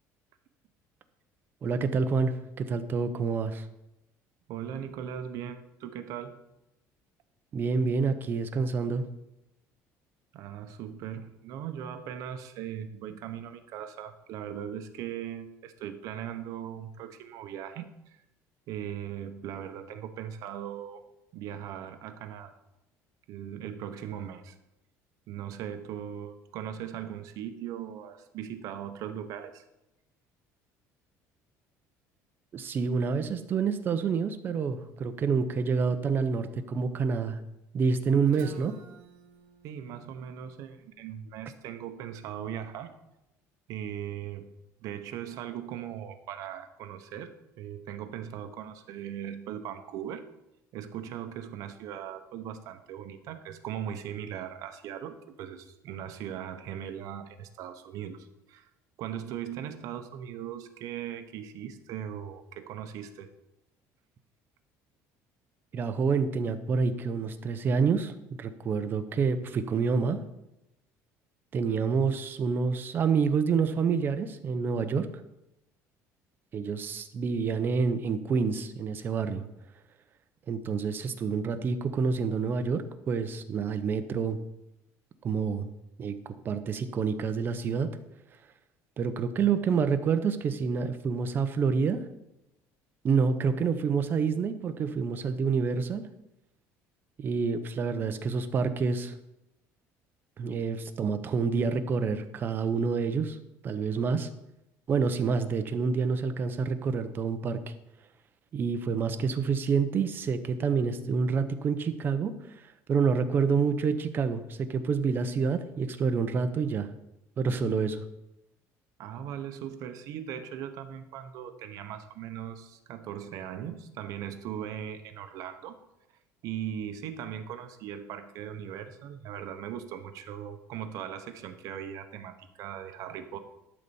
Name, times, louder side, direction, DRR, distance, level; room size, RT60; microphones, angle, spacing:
voice 1, 1.6-3.7 7.5-9.0 32.5-37.4 37.7-38.7 65.7-68.1 68.4-70.2 71.5-75.1 76.5-79.4 80.5-84.4 85.2-85.7 86.0-86.2 86.4-87.9 89.0-92.0 93.0-96.0 97.2-99.1 100.4-103.4 103.6-104.3 104.9-107.6 108.5-112.3 112.9-116.9 117.4-118.0, right 5 dB, 35° right, 9 dB, 0.7 m, -28 dB
voice 2, 4.5-6.4 10.3-18.2 18.7-21.0 21.3-22.5 23.3-24.5 25.3-29.6 39.6-43.0 43.7-44.5 44.8-50.3 50.7-58.7 59.0-63.3 119.0-125.8 126.4-133.4, right 9 dB, 65° right, 9 dB, 0.9 m, -39 dB
Guitar, 38.3-42.0, right 8 dB, 85° right, 1.0 m, -53 dB
12.0 x 4.1 x 7.0 m, 0.91 s
cardioid pair, 145°, 6 cm